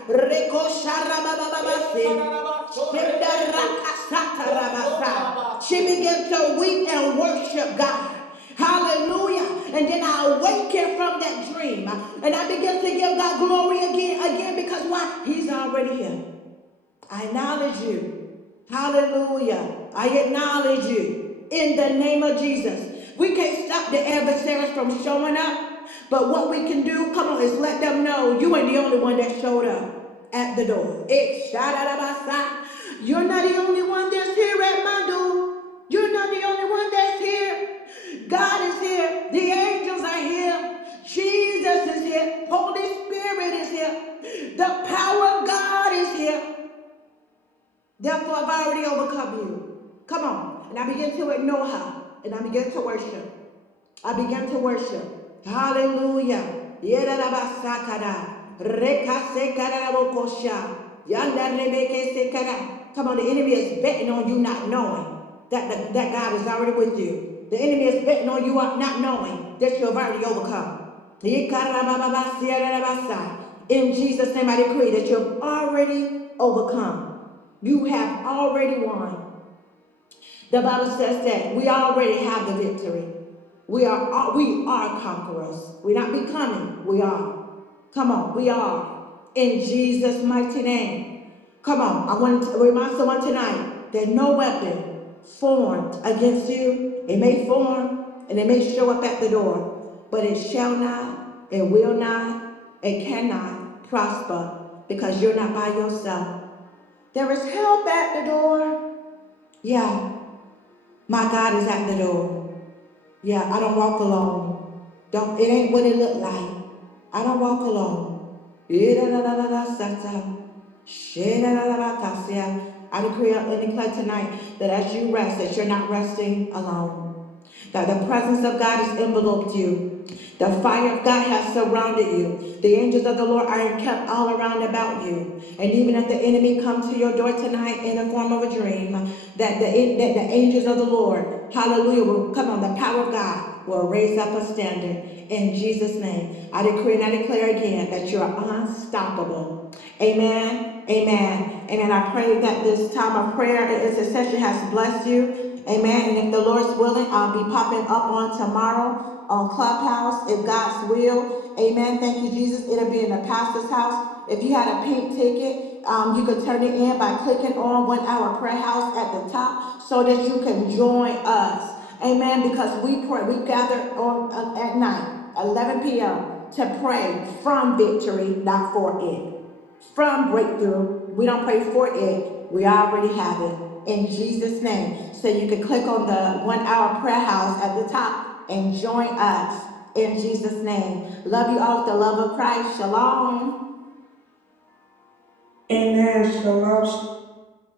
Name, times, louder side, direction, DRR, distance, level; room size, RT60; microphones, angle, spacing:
voice 1, 0.1-2.1 2.9-5.2 5.6-8.0 8.6-9.5 9.7-12.0 12.2-16.1 17.1-18.0 18.7-19.6 19.9-21.1 21.5-22.8 23.2-25.5 26.1-29.8 30.3-31.3 31.5-32.5 33.0-35.4 35.9-37.5 38.0-40.6 41.1-42.2 42.5-43.9 44.2-46.4 48.0-49.5 50.1-50.4 50.7-51.8 52.2-53.0 54.0-55.0 55.5-56.4 56.8-58.2 58.6-60.7 61.1-62.6 63.0-65.0 65.5-67.2 67.5-69.3 69.6-70.7 71.2-73.2 73.7-76.1 76.4-76.9 77.6-79.1 80.5-83.0 83.7-85.5 85.8-87.2 88.0-88.8 89.4-90.9 91.6-93.6 93.9-94.8 95.4-96.8 97.1-97.9 98.3-99.6 100.1-101.1 101.5-102.3 102.8-103.5 103.9-104.4 105.0-106.3 107.2-108.7 109.6-110.0 111.1-112.3 113.2-114.5 115.1-116.5 117.1-118.1 118.7-120.3 120.9-122.5 122.9-124.3 124.6-127.0 127.7-129.8 130.4-132.3 132.6-135.2 135.6-139.0 139.4-141.2 141.5-143.4 143.7-144.9 145.3-146.3 146.5-148.7 148.9-149.5 150.0-150.6 150.9-151.4 151.7-155.3 155.7-158.9 159.3-161.2 161.6-163.5 163.7-163.9 164.3-165.5 165.9-169.5 169.9-171.5 172.0-175.0 175.4-176.2 176.6-177.2 177.4-179.2 180.0-180.9 181.1-182.2 182.5-183.5 183.9-184.9 185.2-188.1 188.5-189.4 190.0-191.0 191.3-193.5, left 2 dB, 15° left, 1 dB, 0.4 m, -21 dB
voice 2, 1.6-3.7 4.5-5.9, right 2 dB, 50° right, 2 dB, 0.5 m, -26 dB
voice 3, 195.7-197.0, right 3 dB, 70° right, -3 dB, 0.9 m, -19 dB
4.1 x 2.1 x 2.9 m, 1.3 s
cardioid pair, 135°, 15 cm